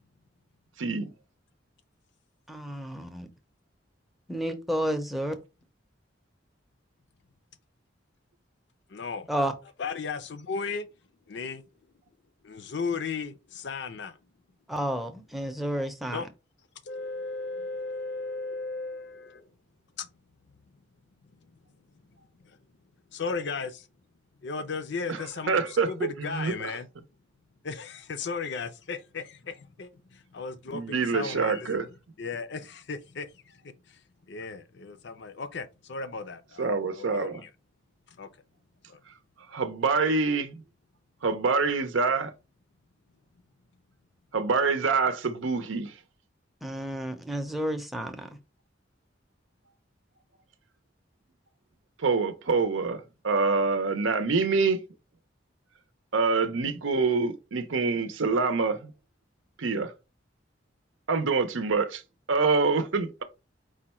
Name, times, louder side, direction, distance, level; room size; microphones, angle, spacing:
voice 1, 0.8-1.1 25.1-26.7 30.7-31.9 36.6-37.4 39.5-40.5 41.2-42.3 44.3-45.9 52.0-54.8 56.1-58.9 59.6-59.9 61.1-62.0 62.3-63.2, right 4 dB, 85° right, 0.6 m, -26 dB
voice 2, 2.5-3.3 4.3-5.4 9.3-9.5 14.7-16.2 46.6-48.4, equal, ahead, 0.6 m, -31 dB
voice 3, 8.9-9.3 9.8-10.9 11.3-11.6 12.4-14.2 16.1-16.3 16.9-19.5 20.0-20.1 21.5-21.6 23.1-23.7 24.4-26.9 27.6-31.8 32.2-34.0 34.3-37.5 38.1-38.3 38.9-39.0, left 4 dB, 65° left, 0.6 m, -36 dB
4.9 x 2.2 x 4.2 m
head